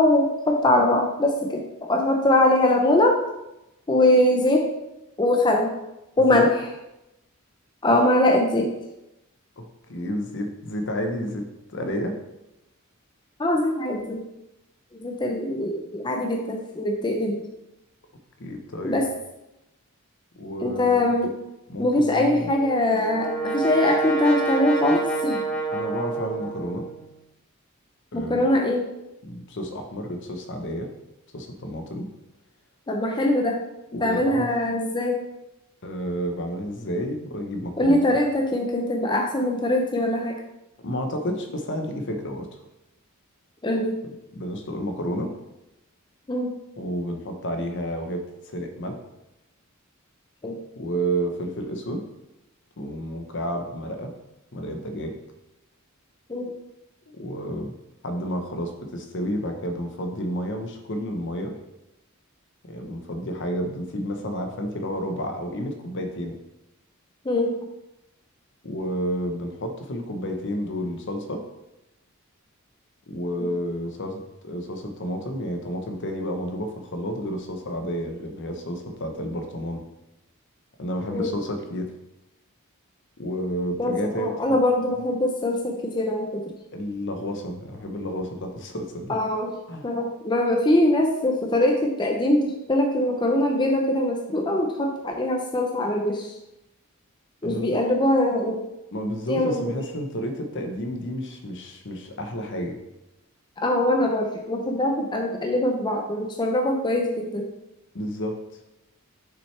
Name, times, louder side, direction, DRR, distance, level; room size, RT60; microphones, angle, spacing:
voice 1, 0.0-3.2 3.9-4.6 5.2-5.7 6.2-6.5 7.8-8.7 13.4-14.2 15.0-17.4 18.8-19.0 20.6-21.3 21.8-25.4 28.1-28.9 32.9-33.6 34.0-35.2 37.8-40.4 43.6-44.0 46.3-46.5 50.4-50.5 56.3-56.5 67.3-67.5 81.1-81.3 83.8-86.4 89.1-89.5 89.8-96.3 97.4-98.6 99.3-99.7 103.6-107.4, left 1 dB, 20° left, 1 dB, 0.6 m, -22 dB
voice 2, 6.2-6.5 9.6-11.5 11.7-12.2 18.4-19.0 20.3-21.0 21.7-22.5 25.7-26.9 28.1-28.5 29.2-30.9 31.3-32.1 33.9-34.5 35.8-38.2 40.8-42.5 44.3-45.3 46.8-49.0 50.7-52.0 52.8-54.1 54.5-55.2 57.1-57.7 58.0-61.6 62.6-66.4 68.6-71.4 73.1-79.8 80.8-81.9 83.2-84.6 86.7-89.2 89.7-89.9 97.4-97.8 98.9-102.8 107.9-108.4, equal, 55° left, 5 dB, 0.9 m, -31 dB
Brass instrument, 22.3-27.1, right 3 dB, 5° left, 1.1 m, -28 dB
6.4 x 5.9 x 3.3 m, 0.91 s
head